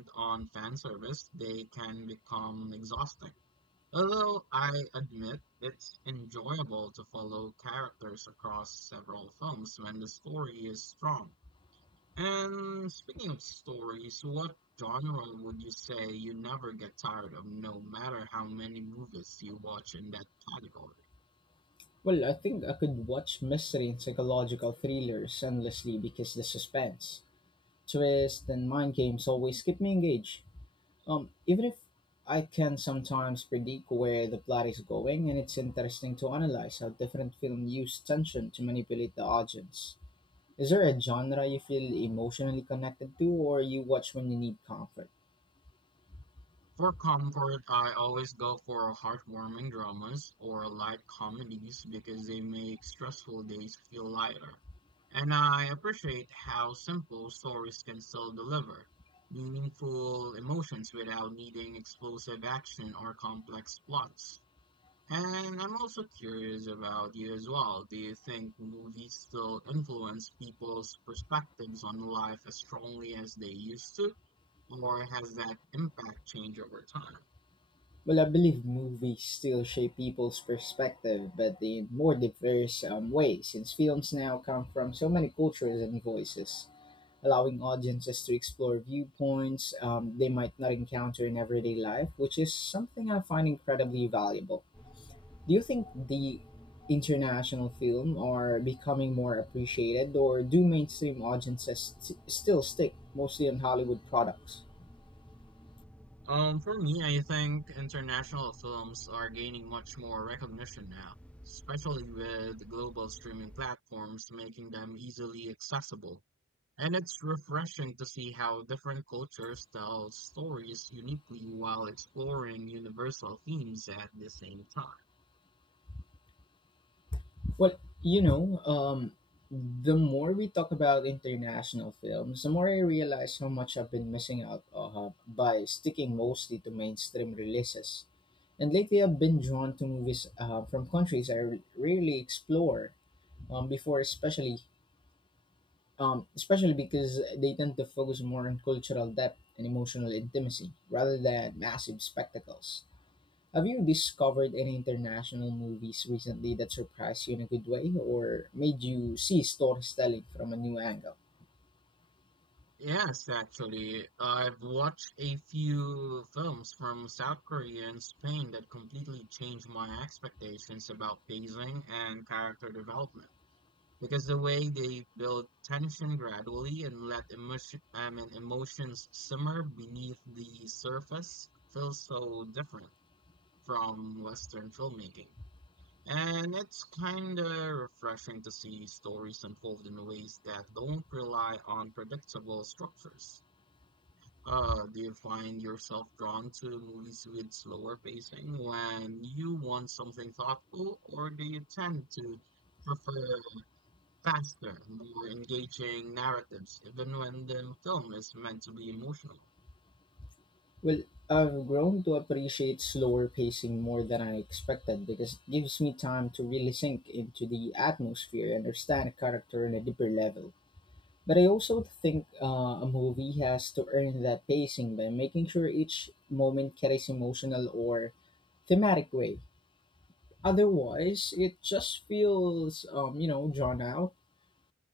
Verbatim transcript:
on fan service, they can become exhausting. Although I admit it's enjoyable to follow characters across several films when the story is strong. And speaking of stories, what genre would you say you never get tired of, no matter how many movies you watch in that category? Well, I think I could watch mystery and psychological thrillers endlessly because the suspense, twist, and mind games always keep me engaged. Um, even if I can sometimes predict where the plot is going, and it's interesting to analyze how different films use tension to manipulate the audience. Is there a genre you feel emotionally connected to, or you watch when you need comfort? For comfort, I always go for heartwarming dramas or light comedies because they make stressful days feel lighter. And I appreciate how simple stories can still deliver meaningful emotions without needing explosive action or complex plots. And I'm also curious about you as well. Do you think movies still influence people's perspectives on life as strongly as they used to? Or has that impact changed over time? Well, I believe movies still shape people's perspective, but in more diverse um, ways, since films now come from so many cultures and voices, allowing audiences to explore viewpoints um, they might not encounter in everyday life, which is something I find incredibly valuable. Do you think the international film are becoming more appreciated, or do mainstream audiences st- still stick mostly on Hollywood products? Um, for me, I think international films are gaining much more recognition now, especially with global streaming platforms making them easily accessible. And it's refreshing to see how different cultures tell stories uniquely while exploring universal themes at the same time. Well, you know, um, the more we talk about international films, the more I realize how much I've been missing out uh, by sticking mostly to mainstream releases. And lately, I've been drawn to movies uh, from countries I r- rarely explore um, before, especially um, especially because they tend to focus more on cultural depth and emotional intimacy rather than massive spectacles. Have you discovered any international movies recently that surprised you in a good way or made you see storytelling from a new angle? Yes, actually, I've watched a few films from South Korea and Spain that completely changed my expectations about pacing and character development. Because the way they build tension gradually and let emotion, I mean, emotions simmer beneath the surface feels so different from Western filmmaking. And it's kind of refreshing to see stories unfold in ways that don't rely on predictable structures. Uh, do you find yourself drawn to movies with slower pacing when you want something thoughtful, or do you tend to prefer faster, more engaging narratives, even when the film is meant to be emotional? Well, I've grown to appreciate slower pacing more than I expected because it gives me time to really sink into the atmosphere and understand a character on a deeper level. But I also think uh, a movie has to earn that pacing by making sure each moment carries emotional or thematic weight. Otherwise, it just feels, um, you know, drawn out.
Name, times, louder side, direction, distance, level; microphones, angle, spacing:
voice 1, 0.0-3.3 3.9-11.3 12.2-20.9 46.8-54.6 55.1-58.8 59.3-64.4 65.1-74.1 74.7-77.2 106.2-111.1 111.5-116.2 116.8-125.0 162.8-173.3 174.0-181.5 181.7-182.9 183.7-185.3 186.0-193.4 194.4-202.4 202.8-203.6 204.2-209.4, right 3 dB, 70° right, 1.9 m, -37 dB
voice 2, 22.0-27.2 27.9-30.4 31.1-31.8 32.3-39.9 40.6-45.1 78.1-87.0 87.2-94.6 95.5-96.4 96.8-104.6 127.4-127.8 128.0-129.1 129.5-138.0 138.6-142.9 143.4-144.6 146.0-152.8 153.5-161.1 210.8-220.5 221.3-228.1 228.7-229.4 230.4-234.1, left 2 dB, 25° left, 1.0 m, -31 dB
sound 1, 94.7-113.7, equal, 5° left, 3.2 m, -53 dB
head